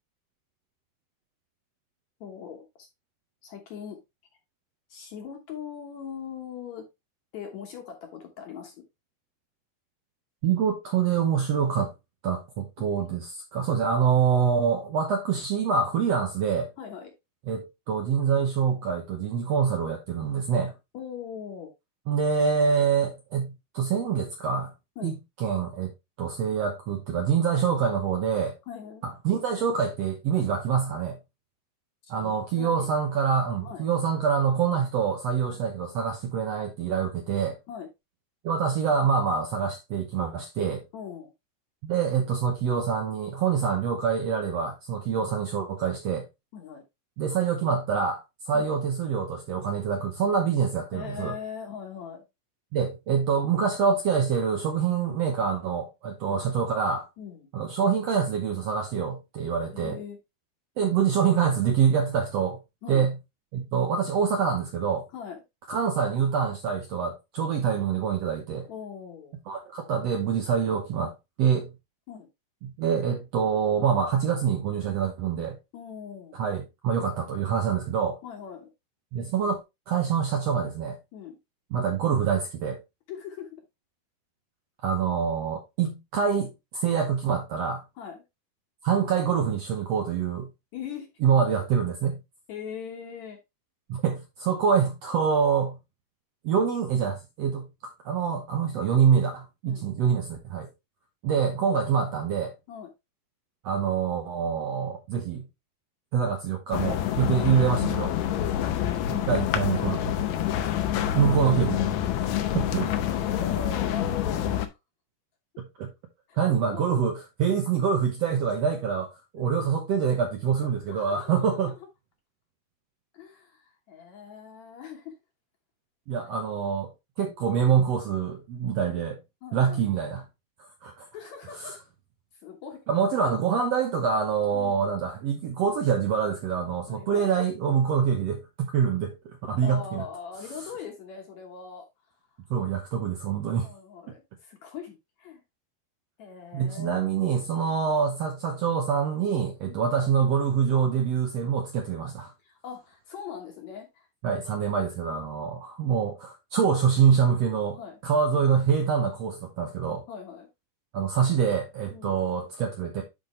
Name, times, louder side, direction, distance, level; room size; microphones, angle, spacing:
voice 1, 2.2-2.9 3.4-4.0 4.9-6.9 7.3-8.8 12.8-12.9 16.8-17.1 20.9-21.7 25.0-25.1 28.7-29.0 32.0-32.9 33.6-33.8 37.7-37.9 40.9-41.3 46.5-46.8 48.5-48.7 50.9-52.3 56.2-56.4 57.2-57.5 59.7-60.2 62.8-63.0 65.1-65.4 68.7-69.3 72.1-72.3 75.7-76.4 78.2-78.7 81.1-81.4 83.1-83.6 88.0-88.2 90.7-91.1 92.5-93.4 99.7-99.9 102.7-102.9 108.3-108.7 110.5-110.8 113.3-114.6 116.3-116.9 119.4-119.5 120.9-121.6 123.1-125.2 127.2-127.5 128.8-128.9 129.4-129.8 131.1-131.8 132.4-132.8 134.5-134.9 136.9-137.3 139.6-141.8 143.6-145.4 146.2-147.0 149.6-149.8 152.4-154.1 157.7-158.0 160.1-160.5 161.9-162.2, left 7 dB, 65° left, 2.0 m, -40 dB
voice 2, 10.4-11.9 12.2-16.7 17.5-20.7 22.1-24.7 25.0-25.9 26.2-28.5 29.0-31.2 32.1-37.6 38.4-40.8 41.8-46.3 47.2-51.4 52.7-57.1 57.5-60.0 60.8-62.6 62.9-63.1 63.5-65.1 65.7-68.7 69.5-71.1 71.4-71.7 72.6-75.6 76.3-78.2 79.1-79.6 79.9-81.0 81.7-82.8 84.8-87.8 88.8-90.5 91.2-92.2 93.9-95.8 96.4-100.7 101.2-102.5 103.6-105.4 106.1-108.2 109.1-110.1 111.1-111.9 112.1-112.3 112.5-112.9 115.6-115.9 116.3-119.1 119.3-121.7 126.1-126.9 127.2-129.2 129.5-130.3 130.6-131.1 131.6-131.7 132.9-140.0 142.5-143.7 146.5-152.3 154.2-157.8 158.0-160.0 160.9-163.0, right 7 dB, 85° right, 1.4 m, -25 dB
sound 1, 106.7-114.7, left 11 dB, 80° left, 1.6 m, -27 dB
10.5 x 4.2 x 3.1 m
omnidirectional pair, 4.3 m